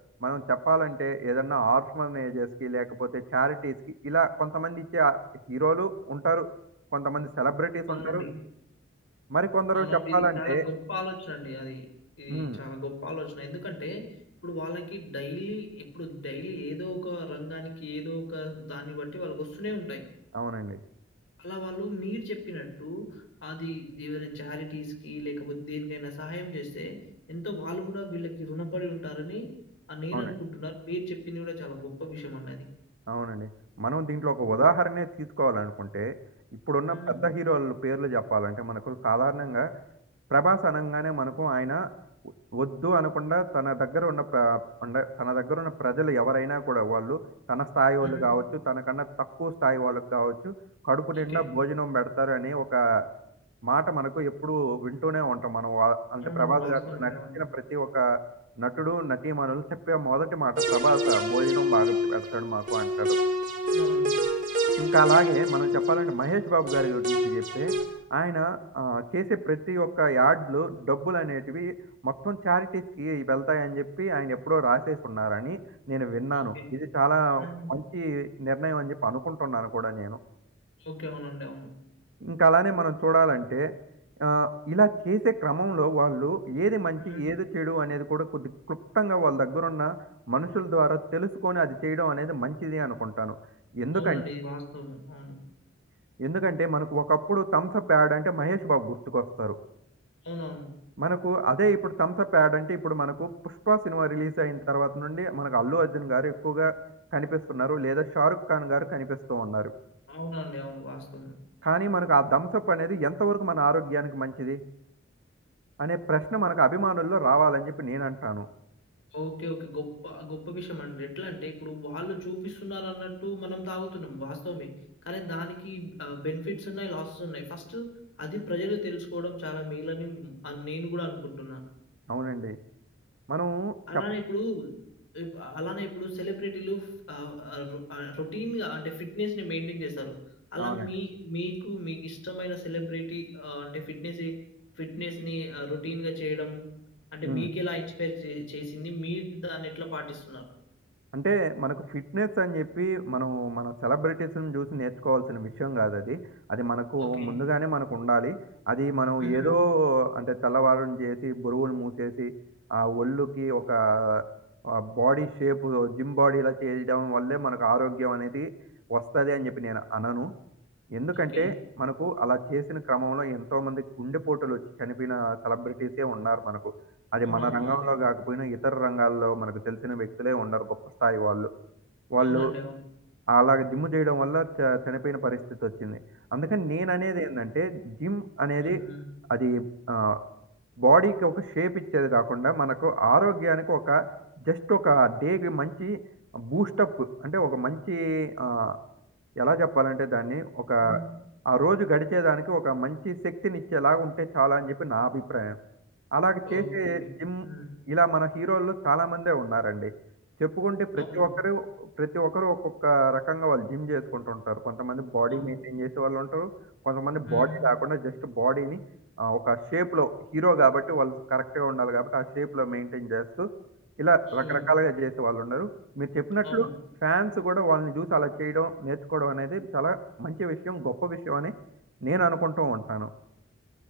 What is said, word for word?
మనం చెప్పాలంటే ఏదన్నా ఆర్ఫనైజెస్‌కి లేకపోతే చారిటీస్‌కి ఇలా కొంతమంది ఇచ్చే ఆహ్, హీరోలు ఉంటారు. కొంతమంది సెలబ్రిటీస్ ఉంటారు. అవునండి. మరికొందరు అవునండి. ఇది చాలా చెప్పాలంటే గొప్ప ఆలోచనండి అది. ఇది హ్మ్. చాలా గొప్ప ఆలోచన. ఎందుకంటే, ఇప్పుడు వాళ్ళకి డైలీ ఇప్పుడు డైలీ ఏదో ఒక రంగానికి, ఏదో ఒక దాన్ని బట్టి వాళ్ళకొస్తూనే ఉంటాయి. అవునండి. అలా వాళ్ళు మీరు చెప్పినట్టు అది ఏవైనా చారిటీస్‌కి లేకపోతే దేనికైనా సహాయం చేస్తే, ఎంతో వాళ్ళు గూడా వీళ్ళకి రుణపడి ఉంటారని ఆహ్, అవునండి. నేననుకుంటున్నాను. మీరు చెప్పింది గూడా చాలా గొప్ప విషయమండి అది. అవునండి. మనం దీంట్లో ఒక ఉదాహరణే తీసుకోవాలనుకుంటే, ఇప్పుడున్న పెద్ద హ్మ్. హీరోల పేర్లు జెప్పాలంటే మనకు సాధారణంగా 'ప్రభాస్' అనంగానే మనకు ఆయన ఒ వద్దు అనకుండా తన దగ్గర ఉన్న ప్ర అంటే తన దగ్గరున్న ప్రజలు ఎవరైనా కూడా వాళ్ళు తన స్థాయి వాళ్ళు హ్మ్. గావచ్చు, తనకన్నా తక్కువ స్థాయి వాళ్ళకి గావచ్చు, కడుపు ఓకే. నిండా భోజనం బెడతారు అని ఒక మాట మనకు ఎప్పుడూ వింటూనే ఉంటాం. మనం వా అంటే హ్మ్. 'ప్రభాస్' గారితో వాస్తవం అండి. నటించిన ప్రతి ఒక్క నటుడు, నటీమణులు చెప్పే మొదటి మాట 'ప్రభాస్ భోజనం బాగా పెడతాడు మాకు' అంటారు. అవును. ఇంకా అలాగే మనం చెప్పాలంటే 'మహేష్ బాబు' గారి గురించి జెప్తే ఆయన ఆహ్, చేసే ప్రతి ఒక్క యాడ్‌లు డబ్బులనేటివి మొత్తం చారిటీస్‌కి వెళ్తాయని జెప్పి ఆయన ఎప్పుడో రాసేసున్నారని నేను విన్నాను. ఓకే. ఇది చాలా హ్మ్. మంచి నిర్ణయం అని జెప్పి అనుకుంటున్నాను కూడా నేను. ఓకే. అవునండి. అవును. ఇంకా అలానే మనం చూడాలంటే ఆహ్, ఇలా చేసే క్రమంలో వాళ్ళు ఏది మంచి, హ్మ్. ఏది చెడు అనేది కూడా కొద్ది క్లుప్తంగా వాళ్ళ దగ్గరున్న మనుషుల ద్వారా తెలుసుకొని అది చేయడం అనేది మంచిది అనుకుంటాను. ఎందుకంటే అవునండి. ఇది వాస్తవం. అవును. ఎందుకంటే మనకు ఒకప్పుడు థమ్స్ అప్ యాడ్ అంటే 'మహేష్ బాబు' గుర్తుకొస్తారు. అవునవును. మనకు అదే ఇప్పుడు థమ్స్ అప్ యాడ్ అంటే ఇప్పుడు మనకు 'పుష్ప' సినిమా రిలీజ్ అయిన తర్వాత నుండి మనకు 'అల్లు అర్జున్' గారు ఎక్కువగా కనిపిస్తున్నారు. లేదా 'షారుక్ ఖాన్' గారు కనిపిస్తూ ఉన్నారు. అవునండి. అవును. వాస్తవం. కానీ మనకు ఆ థమ్స్ అప్ అనేది ఎంతవరకు మన ఆరోగ్యానికి మంచిది? అనే ప్రశ్న మనకు అభిమానుల్లో రావాలని చెప్పి నేనంటాను. ఓకే. ఓకే. గొప్ప గొప్ప విషయమండి. ఎట్లా అంటే ఇప్పుడు వాళ్ళు చూపిస్తున్నారన్నట్టు మనం తాగుతున్నాం వాస్తవమే. కానీ దానికి ఆహ్, బెనిఫిట్స్ ఉన్నాయి, లాసెస్ ఉన్నాయి. ఫస్ట్ అది ప్రజలు తెలుసుకోవడం చాలా మేలని ఆహ్, నేను గూడా అనుకుంటున్నా. అవునండి. మనం చెప్ అలానే ఇప్పుడు ఇప్ అలానే ఇప్పుడు సెలబ్రిటీలు ఆహ్, ఆహ్, రొ ఆహ్, రొటీన్‌గా అంటే ఫిట్‌నెస్‌ని మెయింటైన్ చేస్తారు. అలా అవునండి. మీ మీకు మీకిష్టమైన సెలబ్రిటీ ఆహ్, అంటే ఫిట్‌నెస్ ఫిట్‌నెస్‌ని ఆహ్, రొటీన్‌గా చేయడం అంటే హ్మ్. మీకెలా ఇన్‌స్పైర్ చే చేసింది? మీరు దాన్నెట్లా పాటిస్తున్నారు? అంటే మనకు ఫిట్‌నెస్ అని జెప్పి మనం, మనం సెలబ్రిటీస్‌ని జూసి నేర్చుకోవాల్సిన విషయం గాదది. అది అది మనకు ఓకే. ముందుగానే మనకుండాలి. అది మనం హ్మ్. ఏదో అంటే తెల్లవారం జేసి, బురువులు మూసేసి, ఆ ఒళ్ళుకి ఒక ఆహ్, బాడీ షేపు జిమ్ బాడీలా చేయడం వల్లే మనకు ఆరోగ్యం అనేది వస్తది అని జెప్పి నేను అనను. ఓకే. ఎందుకంటే మనకు అలా చేసిన క్రమంలో ఎంతోమంది గుండెపోటులొచ్చి చనిపోయిన సెలబ్రిటీసే ఉన్నారు మనకు. అది మన రంగంలో అవునవునండి. గాకపోయినా ఇతర రంగాల్లో మనకు తెలిసిన వ్యక్తులే ఉన్నారు గొప్ప స్థాయి వాళ్ళు. వాళ్ళు అవునండి. అవును. అలాగ జిమ్ జేయడం వల్ల చ చనిపోయిన పరిస్థితొచ్చింది. అందుకని నేననేదేందంటే జిమ్ అనేది హుహు. అది ఆహ్, బాడీకి ఒక షేప్ ఇచ్చేది గాకుండా మనకు ఆరోగ్యానికి ఒక జస్ట్ ఒక డేకి మంచి బూస్టప్ అంటే ఒక మంచి ఆహ్, ఎలా జెప్పాలంటే దాన్ని ఒక హ్మ్. ఆ రోజు గడిచేదానికి ఒక మంచి శక్తినిచ్చేలాగా ఉంటే చాలా అని జెప్పి నా అభిప్రాయం. అలాగ చేసే ఓకే. జిమ్ హ్మ్. ఇలా మన హీరోల్లో చాలామందే ఉన్నారండి. చెప్పుకుంటే ప్రతి అవును. ఒక్కరు, ప్రతి ఒక్కరు ఒక్కొక్క రకంగా వాళ్ళు జిమ్ జేసుకుంటుంటారు. కొంతమంది బాడీ అవును. మెయింటైన్ జేసేవాళ్ళుంటారు. కొంతమంది బాడీ హ్మ్. లేకుండా జస్ట్ బాడీని ఆహ్, ఒక షేప్‌లో హీరో గాబట్టి వాళ్ళు కరెక్ట్‌గా ఉండాలి గాబట్టి ఆ షేప్‌లో మెయింటైన్ జేస్తూ ఇలా అవును. రకరకాలుగా జేసేవాళ్ళున్నారు. మీరు చెప్పినట్లు అవును. ఫ్యాన్స్ గూడా వాళ్ళని జూసి అలా చేయడం, నేర్చుకోవడం అనేది చాలా మంచి విషయం, గొప్ప విషయం అని నేను అనుకుంటూ ఉంటాను.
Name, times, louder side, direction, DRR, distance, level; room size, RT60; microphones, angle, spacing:
voice 1, 0.2-3.8 4.0-5.2 5.5-6.5 6.9-8.2 9.3-10.6 12.3-12.6 20.3-20.8 30.1-30.3 33.1-33.5 33.8-36.1 36.7-39.7 40.3-41.9 42.5-47.2 47.5-50.5 50.8-53.1 53.6-58.2 58.6-63.1 64.8-67.7 68.1-71.7 72.0-75.6 75.9-80.2 82.2-83.7 84.2-90.0 90.3-93.4 93.7-94.2 96.2-99.6 101.0-106.8 107.1-109.7 111.6-114.6 115.8-118.5 132.1-132.6 133.3-133.7 140.6-140.9 147.2-147.5 151.1-156.2 156.5-158.4 158.7-162.3 162.7-164.2 164.6-168.5 168.9-170.3 170.9-176.7 177.1-180.7 181.0-181.5 182.1-182.5 183.3-186.0 186.3-188.8 189.3-190.2 190.8-194.1 194.5-196.0 196.3-198.8 199.4-201.0 201.4-205.6 206.1-207.5 207.9-209.9 210.4-216.5 216.8-218.8 219.2-223.5 224.0-225.7 226.0-226.7 227.0-231.5 232.0-233.1, right 3 dB, 65° right, 14 dB, 1.2 m, -26 dB
voice 2, 7.9-8.3 9.7-11.9 12.2-14.1 14.4-20.0 21.4-27.0 27.3-29.5 29.9-32.7 36.8-37.1 48.0-48.3 51.3-51.5 56.2-57.4 63.7-64.2 76.5-76.7 77.4-77.7 80.8-81.7 87.1-87.3 93.9-95.4 100.2-100.7 110.1-111.4 119.1-124.7 125.0-127.9 128.2-131.6 133.9-134.7 135.1-140.1 140.5-144.3 144.8-146.6 147.1-150.5 157.0-157.4 159.2-159.5 171.2-171.6 177.3-177.9 182.3-182.8 187.1-187.3 188.6-189.1 200.8-201.1 206.4-207.1 207.4-207.8 211.0-211.3 215.3-215.6 217.3-217.6 224.4-224.6 226.4-226.7, left 1 dB, 80° left, 5 dB, 4.5 m, -35 dB
sound 1, 60.6-67.9, left 1 dB, 45° right, 3.6 m, -27 dB
21.0 x 15.0 x 8.4 m, 0.76 s
head